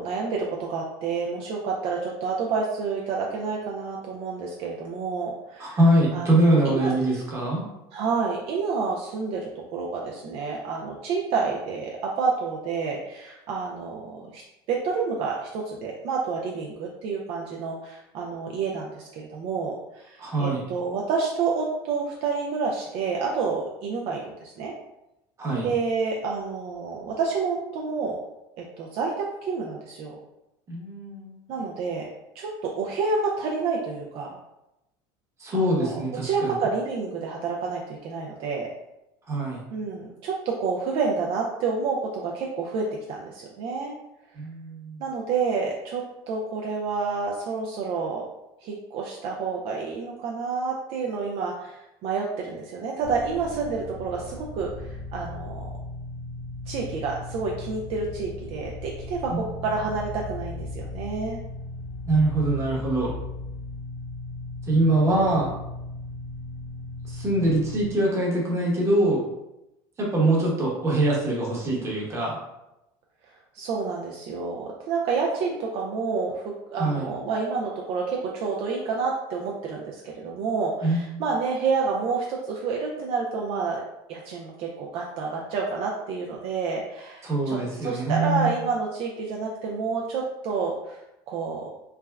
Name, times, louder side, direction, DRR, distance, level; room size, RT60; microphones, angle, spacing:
voice 1, 0.0-5.8 6.1-6.9 7.9-14.4 14.7-24.7 25.5-28.2 28.6-30.2 31.5-32.1 32.4-34.4 35.5-38.7 39.7-43.9 45.0-48.2 48.6-55.7 56.7-61.4 73.5-83.8 84.1-91.7, right 4 dB, 55° right, -2 dB, 0.4 m, -29 dB
voice 2, 5.6-7.6 20.2-20.6 25.4-25.7 30.7-31.5 35.4-36.6 39.3-39.6 44.3-45.0 59.3-59.4 62.1-63.1 64.7-65.5 67.1-69.2 70.0-72.4 76.8-77.0 80.8-81.2 87.2-88.5, right 1 dB, 25° right, -4 dB, 0.9 m, -23 dB
sound 1, 53.0-67.9, left 2 dB, 60° left, 0.5 m, -37 dB
3.3 x 2.1 x 2.2 m, 0.91 s
supercardioid pair, 120°, 12 cm